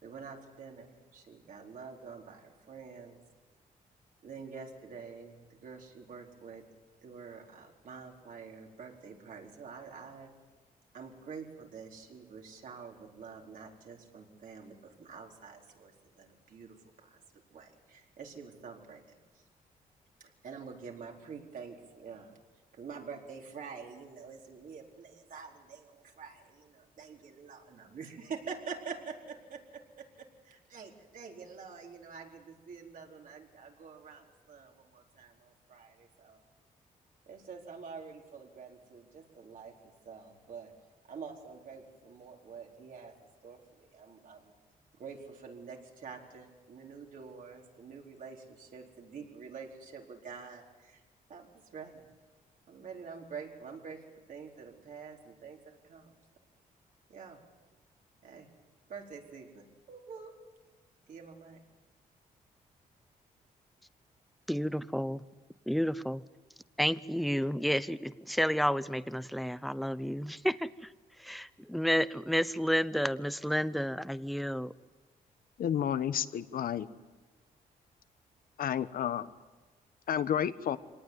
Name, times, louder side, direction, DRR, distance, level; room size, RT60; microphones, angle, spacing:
voice 1, 0.0-3.2 4.2-6.6 7.0-10.3 10.9-19.0 19.3-19.5 20.2-22.3 22.7-36.4 37.3-40.7 41.1-43.1 43.4-44.5 45.0-51.0 51.3-52.1 52.7-54.0 54.3-56.1 57.1-57.4 58.2-58.5 58.9-60.4 61.1-61.6, right 5 dB, 65° right, 1 dB, 4.4 m, -47 dB
voice 2, 64.5-65.2 65.7-66.2 66.8-70.9 71.2-74.7, equal, ahead, 15 dB, 0.8 m, -31 dB
voice 3, 75.6-76.9 78.6-79.3 80.1-80.8, left 9 dB, 75° left, 13 dB, 1.2 m, -31 dB
26.0 x 19.0 x 9.5 m, 1.3 s
cardioid pair, 100°, 15 cm